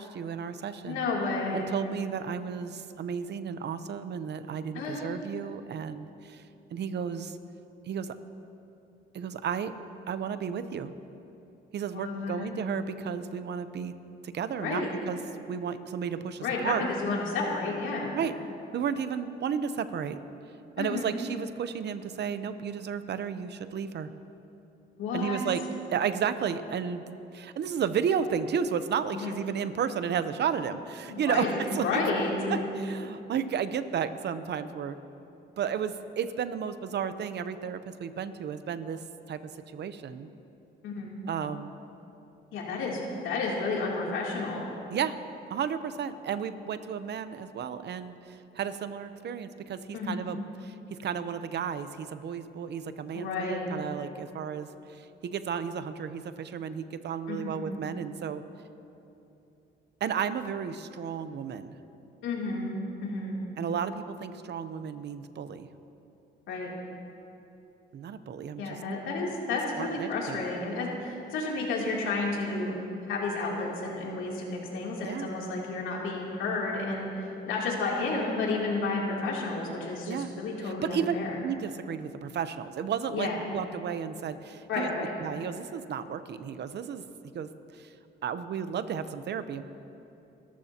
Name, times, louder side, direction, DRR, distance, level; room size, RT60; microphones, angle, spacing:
voice 1, 0.0-1.0 1.5-6.4 6.7-7.4 7.8-8.2 9.1-9.7 10.1-10.9 11.7-13.9 14.2-15.2 15.5-16.9 18.1-18.3 18.7-20.2 20.8-24.1 25.1-25.6 25.9-27.0 27.3-32.1 32.5-35.0 35.6-39.0 39.3-39.4 39.7-40.3 41.3-41.7 44.9-45.2 45.5-58.4 60.0-61.7 63.6-65.7 67.9-68.8 69.7-70.4 75.0-75.3 80.1-80.3 80.6-81.2 81.4-84.9 85.2-87.0 87.3-87.9 88.2-89.6, right 7 dB, 60° right, 12 dB, 0.8 m, -33 dB
voice 2, 0.9-1.7 4.7-5.1 11.9-12.5 14.6-14.9 16.4-18.1 20.8-21.1 25.0-25.5 29.1-29.3 31.1-32.7 40.8-41.1 42.5-44.7 49.9-50.2 53.1-53.7 57.3-57.5 62.2-62.7 63.0-63.4 66.5-66.7 68.6-72.7 73.1-81.3 83.1-83.4 84.7-85.1, left 3 dB, 90° left, -3 dB, 3.0 m, -31 dB
29.0 x 14.0 x 2.9 m, 2.9 s
cardioid pair, 90°, 20 cm